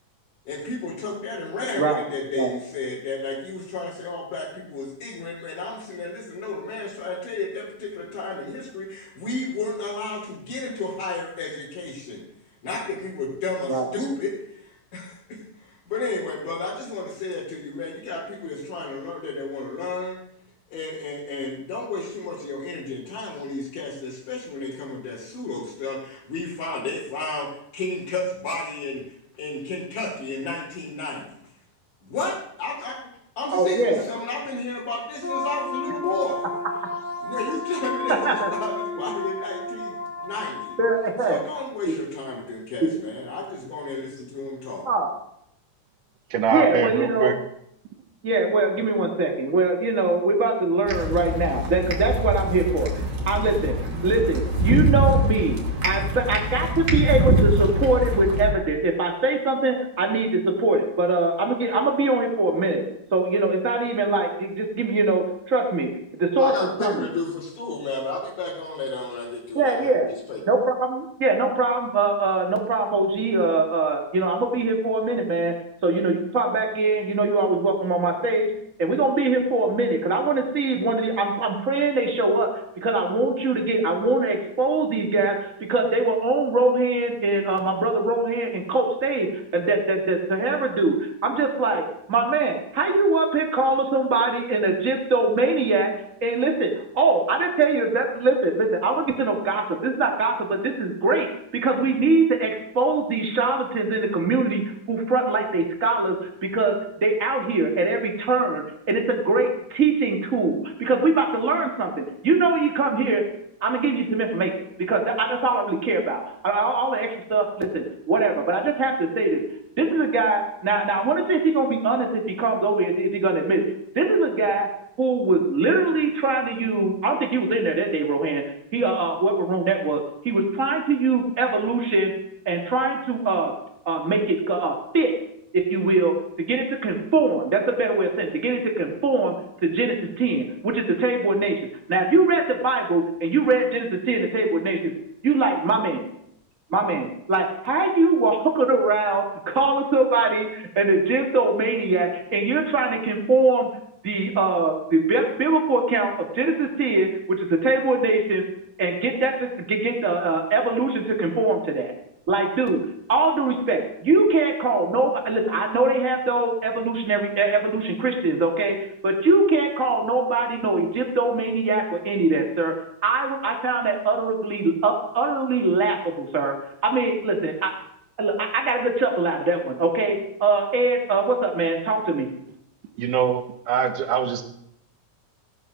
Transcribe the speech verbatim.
And people took that and ran right. with it that day right. and said that, like you was trying to say all black people was ignorant, man. I'm sitting there, listen, no, the man's trying to tell you at that particular time in history, we weren't allowed to get into higher education. Not that we were dumb or right. stupid. But anyway, brother, I just want to say that to you, man. You got people that's trying to learn that they want to learn. And, and, and don't waste too much of your energy and time on these cats, especially when they come with that pseudo stuff. We found, they found King Tut's body in, in Kentucky in nineteen ninety. What? I, I, I'm oh, thinking yeah. something. I've been hearing about this since I was a little boy. Now you tell me that about his body in nineteen ninety. So don't waste your time with them cats, man. I just want to listen to them talk. Can I yeah, well, real know, quick? Yeah, well, give me one second. Well, you know, we're about to learn right now. That, that's what I'm here for. I listen, listen, you know me. I, I got to be able to support it with evidence. If I say something, I need to support it. But uh, I'm gonna get, I'm gonna be on here for a minute. So, you know, it's not even like, just give me, you know, trust me. The source is something to do for school, man. I'll be back on that on when I get to Yeah, yeah. No problem. Yeah, no problem. Uh, uh, no problem, O G. Uh, uh, you know, I'm gonna be here for a minute, man. So, you know, you pop back in. You know, you're always welcome on my stage. And we're going to be here for a minute because I want to see one of the, I'm, I'm praying they show up because I want you to get, I want to expose these guys because they were on Rohan and uh, my brother Rohan and Coach Stage, that, that, that, that Sahara dude. I'm just like, my man, how you up here calling somebody an Egyptomaniac? And listen, oh, I didn't tell you that, listen, listen, I won't get to no gossip. This is not gossip, but this is great because we need to expose these charlatans in the community who front like they scholars because they out here at every turn. And it's a great teaching tool because we about to learn something. You know when you come here, I'm going to give you some information because that, that's all I really care about. All, all the extra stuff, listen, whatever. But I just have to say this. This is a guy, now, now I want to see if he's going to be honest if he comes over here, if he's going to admit it. This is a guy who was literally trying to use, I don't think he was in there that day, Rohan. He, uh, whoever room that was, he was trying to use evolution and trying to uh, uh, make it uh, fit, if you will, to get it to conform. That's a better way of saying it, to get it to conform to Genesis ten, which is the table of nations. Now, if you read the Bible and you read Genesis ten, the table of nations, you like, my man, my man, like, how you walking around calling somebody an Egyptomaniac and you're trying to conform the uh, the biblical account of Genesis ten, which is the table of nations, and get that to get, get the uh, evolution to conform to that. Like, dude, all due respect, you can't call nobody, listen, I know they have those evolutionary, uh, evolution Christians, okay? But you can't call nobody no Egyptomaniac or any of that, sir. I, I found that utterly, uh, utterly laughable, sir. I mean, listen, I, I, I got a good chuckle out of that one, okay? Uh, Ed, uh, what's up, man? Talk to me. You know, I, I was just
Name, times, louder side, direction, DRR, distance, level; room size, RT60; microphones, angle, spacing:
voice 1, 0.5-12.2 12.6-20.2 20.7-31.4 32.0-33.0 33.4-36.5 37.2-40.8 41.3-44.9 66.4-70.4, left 3 dB, 85° left, -6 dB, 4.3 m, -32 dB
voice 2, 33.5-34.0 38.2-38.5 40.8-41.4 41.9-42.0 42.8-42.9 44.9-45.1 46.5-47.3 48.2-53.7 54.0-55.6 55.8-62.8 63.1-65.9 66.2-66.5 66.8-67.1 69.6-70.1 70.5-75.5 75.8-78.5 78.8-82.5 82.8-95.9 96.2-104.6 104.9-113.2 113.6-114.5 114.8-119.4 119.8-123.6 123.9-124.7 125.0-128.4 128.7-132.1 132.5-133.5 133.9-135.1 135.5-139.3 139.6-141.6 141.9-144.9 145.2-146.0 146.7-153.7 154.0-158.4 158.8-161.9 162.3-162.8 163.1-168.8 169.0-172.7 173.0-176.5 176.8-177.7 178.2-182.3, right 3 dB, 30° right, 3 dB, 2.2 m, -22 dB
sound 1, 35.2-40.9, left 3 dB, 25° left, 1.2 m, -31 dB
voice 3, 46.3-47.4 183.0-184.4, right 8 dB, 80° right, 7 dB, 2.9 m, -23 dB
sound 2, 50.9-58.5, right 1 dB, 50° right, 3.5 m, -23 dB
16.5 x 9.5 x 6.2 m, 0.73 s
omnidirectional pair, 3.6 m